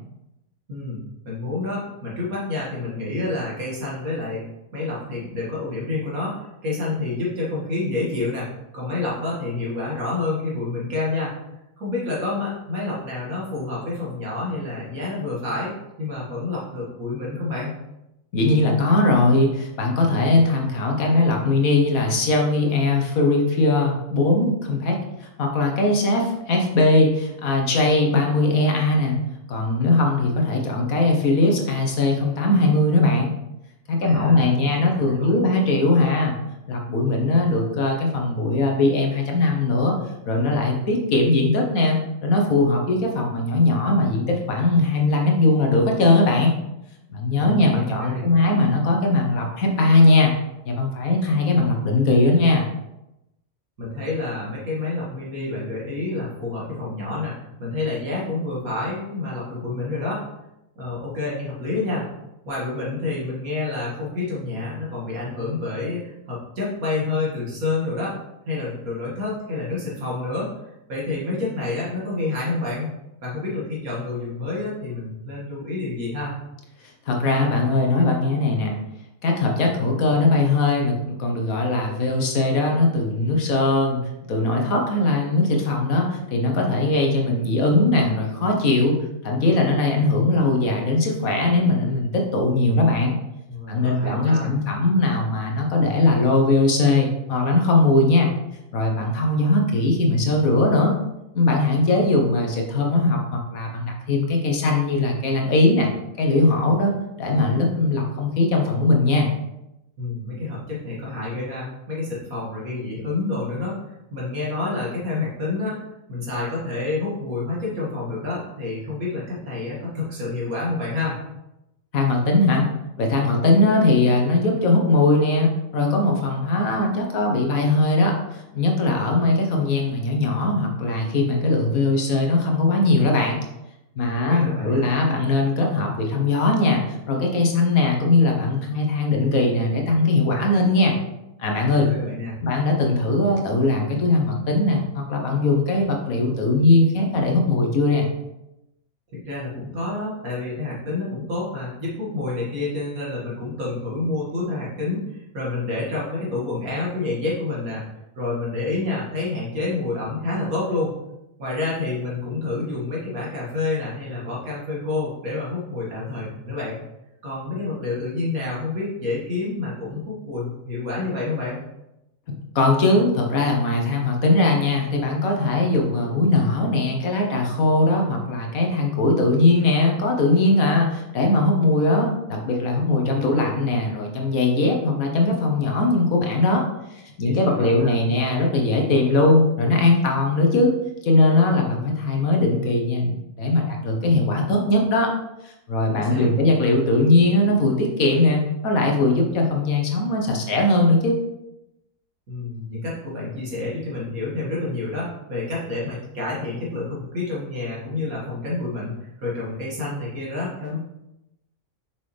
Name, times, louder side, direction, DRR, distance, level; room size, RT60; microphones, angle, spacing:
voice 1, 0.7-8.5 8.7-11.3 11.8-15.7 16.0-17.7 34.0-35.3 47.4-48.3 53.8-60.2 60.8-62.1 62.4-68.2 68.5-70.5 70.9-72.9 73.2-76.3 93.5-94.5 110.0-113.8 114.1-115.8 116.1-121.2 134.0-134.8 141.7-142.4 149.1-157.9 158.2-161.0 161.4-166.8 167.2-171.6 187.2-188.0 195.9-196.3 202.3-210.8, left 3 dB, 70° right, -5 dB, 2.4 m, -28 dB
voice 2, 18.3-29.2 29.5-33.3 33.9-36.3 36.7-40.0 40.2-46.5 47.1-50.3 50.6-52.7 77.1-78.8 79.2-84.0 84.3-89.0 89.2-93.1 93.7-98.3 98.7-100.9 101.3-105.9 106.2-109.3 121.9-122.7 123.0-128.2 128.5-133.4 134.0-136.8 137.1-141.0 141.4-141.9 142.4-148.1 172.5-186.6 187.2-190.7 191.0-195.1 195.4-201.1, left 2 dB, 70° left, 1 dB, 1.5 m, -20 dB
6.0 x 5.7 x 3.2 m, 0.90 s
omnidirectional pair, 1.5 m